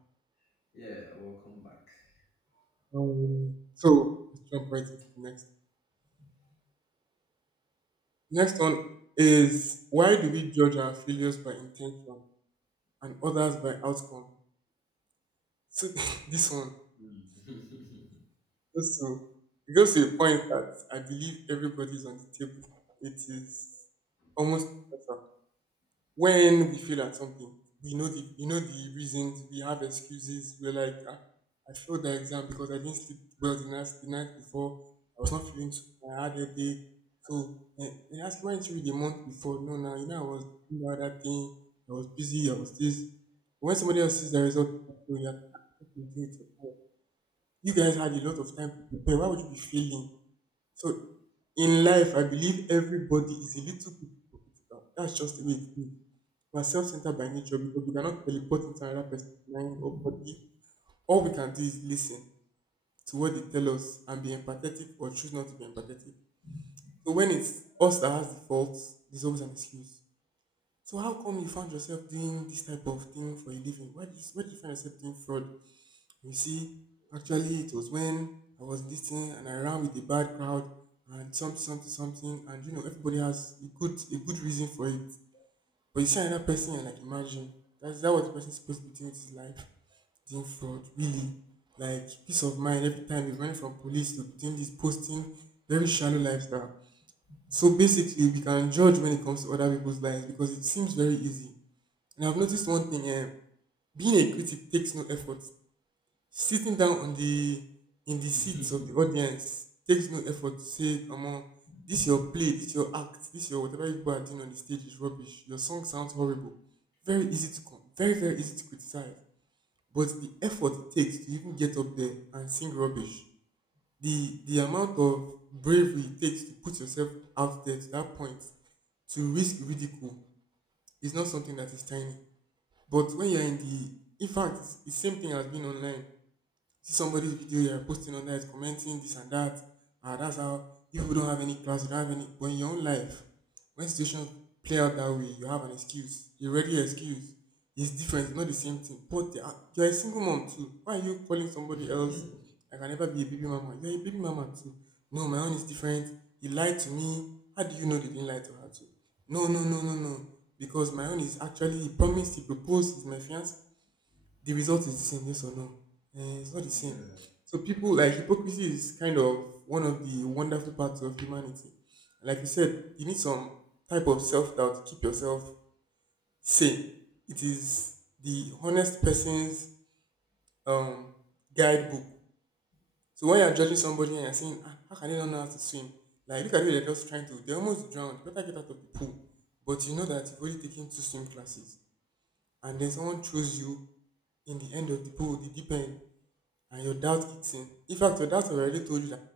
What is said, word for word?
Yeah, welcome back. Um, so let's jump right into the next. Next one is, why do we judge our failures by intention and others by outcome? So this one, Mm. just so it goes to a point that I believe everybody is on the table. It is almost better. When we fail at something, we know the we know the reasons, we have excuses. We're like, ah, I failed the exam because I didn't sleep well the night the night before. I was not feeling so I had a day. So eh, they ask, why didn't you read the month before? No, no, you know I was doing the other thing. I was busy. I was this. When somebody else sees the result, oh, yeah, you do it yourself. You guys had a lot of time to prepare. Why would you be failing? So in life, I believe everybody is a little bit hypocritical. That's just the way it is. We are self-centered by nature because we cannot teleport into another person's mind or body. All we can do is listen to what they tell us and be empathetic or choose not to be empathetic. So when it's us that has the fault, there's always an excuse. So how come you found yourself doing this type of thing for a living? Why did you, why did you find yourself doing fraud? You see, actually it was when I was this thing and I ran with a bad crowd and something, something, something, and you know everybody has a good a good reason for it. But you see another person and like imagine that's that what the person is supposed to be doing with his life? Doing fraud, really. Like peace of mind every time you're running from police to doing this posting, very shallow lifestyle. So basically we can judge when it comes to other people's lives because it seems very easy. And I've noticed one thing, um, being a critic takes no effort. Sitting down on the in the seats of the audience takes no effort to say, come on, this your play, this your act, this your whatever you are doing on the stage is rubbish. Your song sounds horrible. Very easy to come, very, very easy to criticize. But the effort it takes to even get up there and sing rubbish, the the amount of bravery it takes to put yourself out there to that point to risk ridicule is not something that is tiny. But when you're in the in fact it's the same thing as being online. See somebody's video you're posting on that, commenting this and that. Ah, that's how people don't have any class, you don't have any. But in your own life, when situations play out that way, you have an excuse. You already excuse. It's different, it's not the same thing. But they are- you're a single mom too. Why are you calling somebody else? I can never be a baby mama. You're a baby mama too. No, my own is different. He lied to me. How do you know they didn't lie to her too? No, no, no, no, no. Because my own is actually he promised, he proposed, he's my fiance. The result is the same, yes or no? Eh, it's not the same. Yeah. So people like hypocrisy is kind of one of the wonderful parts of humanity. Like you said, you need some type of self doubt to keep yourself sane. It is the honest person's um guidebook. So when you're judging somebody and you're saying, ah, how can they not know how to swim? Like look at it, they're just trying to they almost drowned. Better get out of the pool. But you know that you've already taken two swim classes and then someone throws you in the end of the pool, the deep end, and your doubt kicks in. In fact, your doubt already told you that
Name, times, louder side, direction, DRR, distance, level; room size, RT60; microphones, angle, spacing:
voice 1, 0.7-2.1 6.2-6.3 17.0-18.2 59.7-60.1 66.4-66.9 77.2-77.5 96.1-96.3 97.3-97.7 108.3-108.9 111.7-111.8 112.1-112.2 141.8-142.1 151.7-152.4 160.9-161.0 166.7-167.2, left 1 dB, 60° left, -4 dB, 1.6 m, -46 dB
voice 2, 2.9-3.5 3.8-4.1 4.5-4.8 5.2-5.3 8.3-8.8 9.2-12.2 13.0-14.3 15.7-16.7 18.7-19.2 19.7-20.6 20.9-22.7 23.0-23.5 24.4-24.6 25.1-25.2 26.2-27.5 27.8-31.2 31.7-33.0 33.4-34.3 34.5-34.7 35.2-36.8 37.3-37.5 37.8-39.2 39.4-40.4 40.7-41.5 41.9-43.0 43.6-44.6 45.1-45.3 46.0-46.3 46.6-46.7 47.6-50.1 50.8-50.9 51.6-53.9 54.7-55.9 56.5-59.2 59.5-59.9 60.3-60.4 61.1-62.2 63.1-64.7 65.0-65.7 67.1-67.5 67.8-69.8 70.9-75.4 76.2-76.7 77.1-78.3 78.6-80.6 81.1-85.0 85.9-87.5 87.8-89.6 90.3-91.3 91.8-92.0 92.3-95.3 95.7-96.7 97.5-101.5 102.2-103.3 104.0-105.4 106.4-107.6 108.1-109.6 109.9-111.4 111.9-113.1 113.3-116.5 117.1-117.5 118.0-118.5 118.9-119.1 119.9-120.1 120.4-123.2 124.0-125.2 125.5-127.1 127.4-128.4 129.1-130.1 131.0-132.2 132.9-133.9 134.2-136.1 136.9-139.5 140.0-140.6 140.9-143.2 143.8-144.3 144.6-147.2 147.8-152.1 152.7-154.7 155.1-156.0 156.4-157.2 157.6-158.7 159.3-160.2 160.7-163.5 164.4-165.7 166.1-167.3 167.5-171.5 172.2-172.7 173.0-173.5 173.9-175.4 176.5-176.8 177.4-177.9 178.2-179.6 180.7-181.1 181.6-182.0 183.2-185.9 186.3-188.6 188.9-189.1 189.7-191.6 192.6-193.8 194.5-195.9 196.7-199.2, right 4 dB, 25° right, 9 dB, 0.4 m, -30 dB
5.0 x 2.4 x 3.6 m, 0.66 s
cardioid pair, 90°, 20 cm